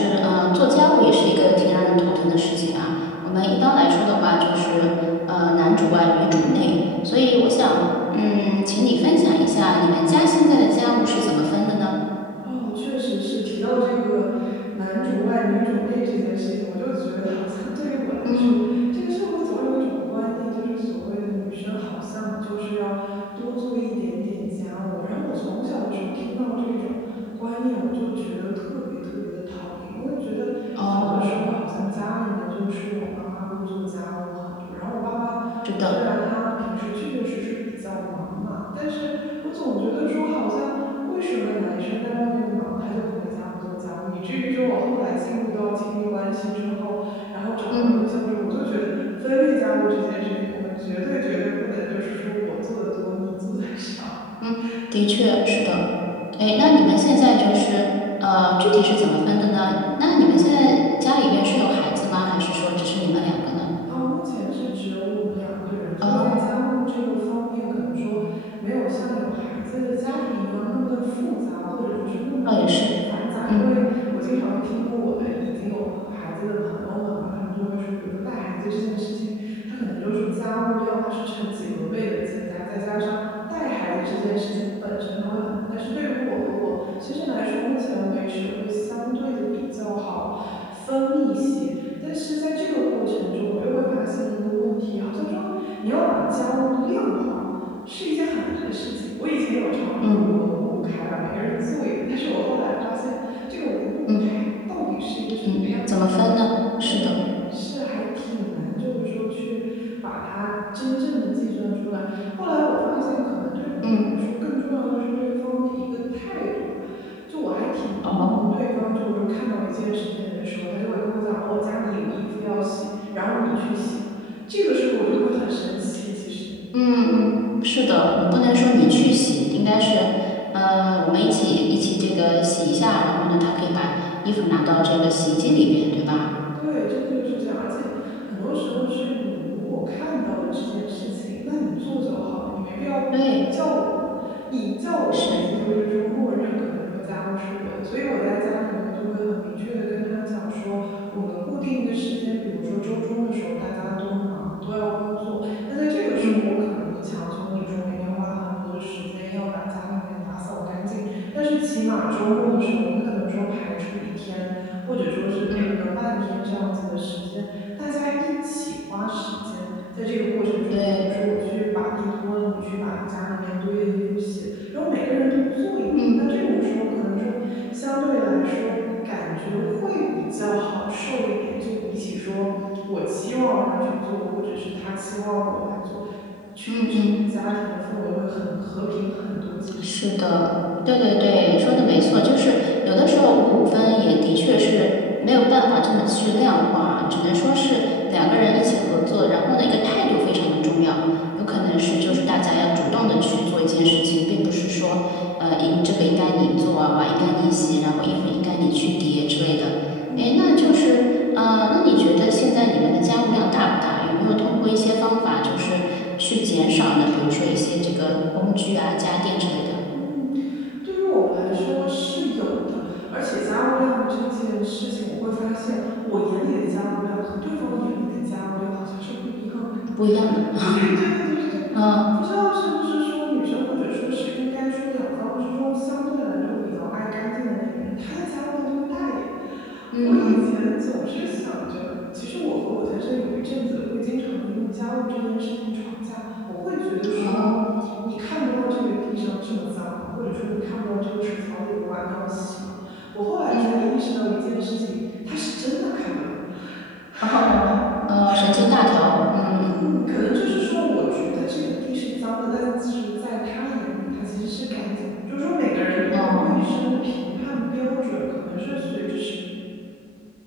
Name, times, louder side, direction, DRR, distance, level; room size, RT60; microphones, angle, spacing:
voice 1, 0.0-6.7 7.0-7.8 8.1-11.9 18.2-18.6 30.8-31.3 35.6-35.9 47.7-47.9 54.4-54.5 54.9-55.8 56.4-57.8 58.2-59.7 60.0-63.7 66.0-66.5 72.4-72.9 73.5-73.7 100.0-100.2 104.1-104.2 105.4-105.6 105.9-106.5 106.8-107.1 113.8-114.1 118.0-118.5 126.7-127.3 127.6-136.3 143.1-143.4 145.1-145.4 156.2-156.4 165.5-165.7 170.7-171.1 175.9-176.2 186.7-187.1 189.8-190.5 190.9-194.9 195.2-219.8 230.0-230.9 231.7-232.1 239.9-240.4 247.2-247.6 253.5-253.7 257.2-257.8 258.1-259.8 266.1-266.6, left 1 dB, 80° left, -1 dB, 0.3 m, -18 dB
voice 2, 6.4-6.9 12.4-54.2 54.6-54.8 56.5-56.9 63.9-72.4 73.1-97.4 97.9-105.9 106.8-126.5 136.5-143.1 143.5-170.8 171.0-175.9 176.2-178.8 179.0-182.5 182.9-186.2 186.6-186.7 187.1-189.8 202.0-202.6 210.1-210.5 219.9-230.4 230.6-231.8 232.1-257.8 258.3-258.5 259.6-269.3, equal, 25° right, -10 dB, 0.7 m, -25 dB
2.5 x 2.2 x 2.4 m, 2.7 s
head